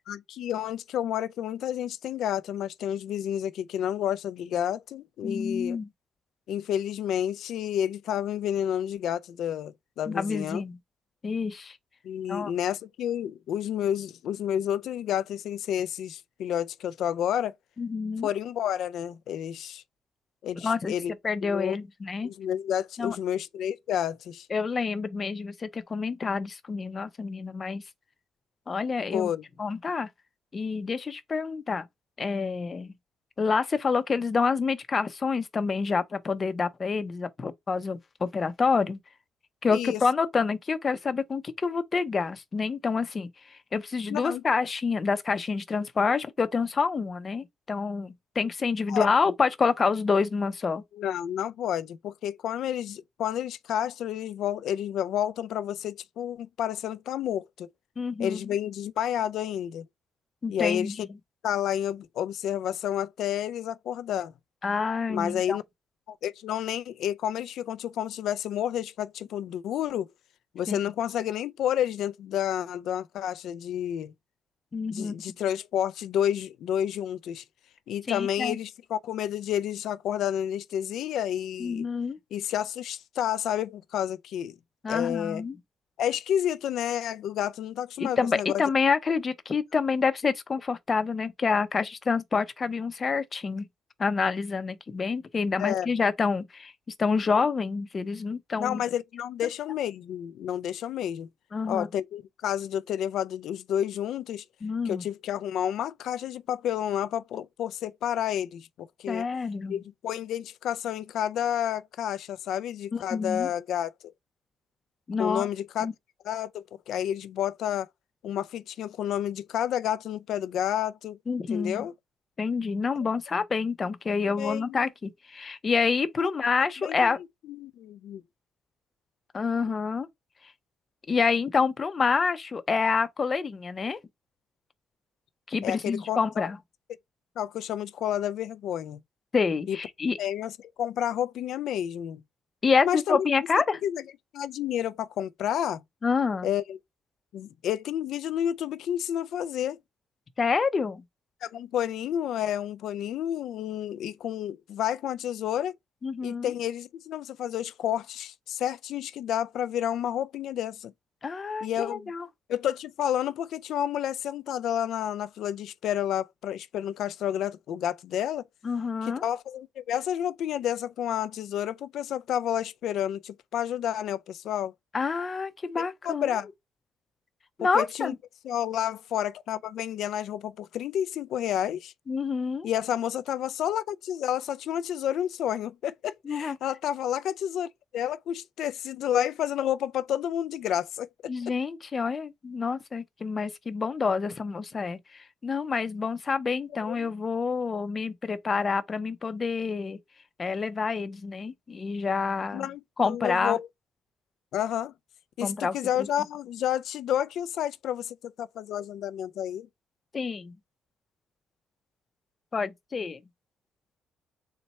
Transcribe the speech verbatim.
Aqui onde que eu moro, aqui muita gente tem gato, mas tem uns vizinhos aqui que não gostam de gato e, Hum, infelizmente, ele estava envenenando os gatos da, da da vizinhança. vizinha. Ixi. E Não. nessa que os meus, os meus outros gatos, sem ser esses filhotes que eu tô agora, Uhum. foram embora, né? Eles, eles, Nossa, você eles, perdeu eles, né? os meus gatos, Não, os meus três gatos. eu lembro mesmo de você ter comentado isso comigo. Nossa, menina, mas olha, eu vou Foi. te contar. E deixa eu te perguntar. é, Lá você falou que eles dão as medicações também já para poder dar para eles após o operatório? Que eu, que eu tô Isso. anotando aqui, eu quero saber com o que que eu vou ter gasto, né? Então, assim, eu preciso de duas Não, caixinhas, das caixinhas de transporte, porque eu tenho só uma, né? Então, tem que ser individual ou pode colocar os dois numa só? não, não pode, porque quando eles, quando eles castram, eles, vol eles voltam para você, tipo, parecendo que tá morto. Eles Uhum, vêm desmaiado ainda. E aí eles têm que entendi. estar lá em ob- observação até eles acordar. Ai, Mas aí então. não- eles não nem. E como eles ficam tipo, como se estivesse morto, eles ficam tipo duro, você não Sim. consegue nem pôr eles dentro da, de uma caixa de, de, Uhum. de transporte, dois, dois juntos. E Sim, também é. eles ficam com medo de eles acordar na anestesia e, Uhum. e se assustar, sabe? Por causa que é, Aham. é esquisito, né? O gato não tá E acostumado com esse também, e negócio de. também acredito que também deve ser desconfortável, né? Porque a caixa de transporte cabia um certinho. Analisando aqui bem, porque ainda mais que É, já estão estão jovens, eles não não, estão. mas eles não deixam mesmo, não deixam mesmo. Ó, Aham. teve um caso de eu ter levado os dois juntos, que eu Hum, tive que arrumar uma caixa de papelão lá para por separar eles, porque sério? ele põe identificação em cada caixa, sabe? De Uhum. cada gato, com o Nossa. nome de cada gato, porque aí eles botam uma fitinha com o nome de cada gato no pé do gato, Uhum. entendeu? Entendi. Não, bom saber, então, porque aí eu vou Bem, anotar aqui. E aí, pro macho, bem é a... direitinho. Aham. E aí, então, pro macho, é a coleirinha, né? Que É aquele precisa de comprar. colarão que eu chamo de colar da vergonha. Sei. E para E, fêmea você tem que comprar roupinha mesmo. e Mas essas também, roupinhas se você cara? quiser gastar dinheiro para comprar, Ah, é, tem vídeo no YouTube que ensina a fazer. sério? Pega um paninho, é um paninho um- e com, vai com a tesoura e Uhum. tem eles ensinam você a fazer os cortes certinhos que dá para virar uma roupinha dessa. Ah, E que eu, legal. eu tô te falando porque tinha uma mulher sentada lá na, na fila de espera, lá pra, esperando castrar o gato, o gato dela, que Uhum. tava fazendo diversas roupinhas dessa com a tesoura pro pessoal que tava lá esperando, tipo, para ajudar, né, o pessoal, Ah, que sem bacana. cobrar. Porque tinha um Nossa. pessoal lá fora que tava vendendo as roupas por trinta e cinco reais Uhum. e essa moça tava só lá com a tesoura, ela só tinha uma tesoura e um sonho. Ela tava lá com a tesoura dela, com os tecidos lá e fazendo roupa para todo mundo de graça. Gente, olha, nossa, que, mas que bondosa essa moça é. Não, mas bom saber, então eu vou me preparar para mim poder eh, levar eles, né? E já Não, então eu comprar, vou. Aham. E se tu comprar o que quiser, eu já, precisa. já te dou aqui o site para você tentar fazer o agendamento aí. Sim, pode ser.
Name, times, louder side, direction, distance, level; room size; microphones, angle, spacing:
voice 1, 0.1-5.8 6.5-10.6 12.0-17.5 18.2-19.8 20.4-21.1 21.4-21.8 22.2-24.5 29.1-29.4 39.7-40.0 44.1-44.4 48.9-49.1 50.9-57.7 58.2-59.9 60.5-61.1 61.4-64.3 65.1-65.6 66.1-70.1 70.5-74.1 74.9-77.4 77.9-81.9 82.3-84.5 84.9-85.4 86.0-88.6 95.6-95.9 98.6-101.3 101.7-104.4 104.9-109.2 109.7-113.9 115.2-115.9 116.2-117.9 118.2-121.2 121.5-121.9 124.2-124.8 126.8-127.1 127.5-128.2 135.6-136.5 137.4-139.0 139.7-139.8 140.2-140.5 140.8-142.2 142.8-143.3 143.8-144.0 144.3-145.8 146.4-146.8 147.3-149.8 151.4-155.7 156.2-160.9 161.6-162.1 162.5-168.4 169.0-174.7 176.0-176.5 177.7-178.1 178.4-181.9 182.6-191.1 196.9-197.1 202.5-203.7 204.5-204.9 205.4-209.7, left 10 dB, 75° left, 0.3 m, -30 dB
voice 2, 5.2-5.9 10.1-10.8 11.2-11.8 12.3-12.5 17.8-18.3 20.6-20.9 21.2-22.3 23.0-23.2 24.5-27.8 28.7-29.3 29.6-30.1 30.5-31.9 32.2-32.9 33.4-39.0 39.6-50.8 58.0-58.4 60.4-61.0 64.6-65.6 70.7-70.8 74.7-75.1 78.1-78.6 81.6-82.2 84.8-85.6 88.0-93.7 94.0-96.7 97.0-98.8 101.5-101.9 104.6-105.0 109.1-109.8 112.9-113.5 115.1-115.5 115.8-115.9 121.3-121.9 122.4-127.2 129.3-130.1 131.1-134.0 135.5-136.6 139.3-140.2 142.6-143.8 146.0-146.5 150.4-151.0 156.0-156.5 161.2-162.3 168.6-169.2 174.9-176.3 177.6-178.2 182.1-182.7 186.2-186.6 191.3-200.0 200.4-202.7 203.0-203.6 205.4-206.1 210.1-210.6 212.5-213.2, left 5 dB, 35° left, 0.6 m, -28 dB
4.1 x 2.2 x 4.1 m
cardioid pair, 90°, 0 cm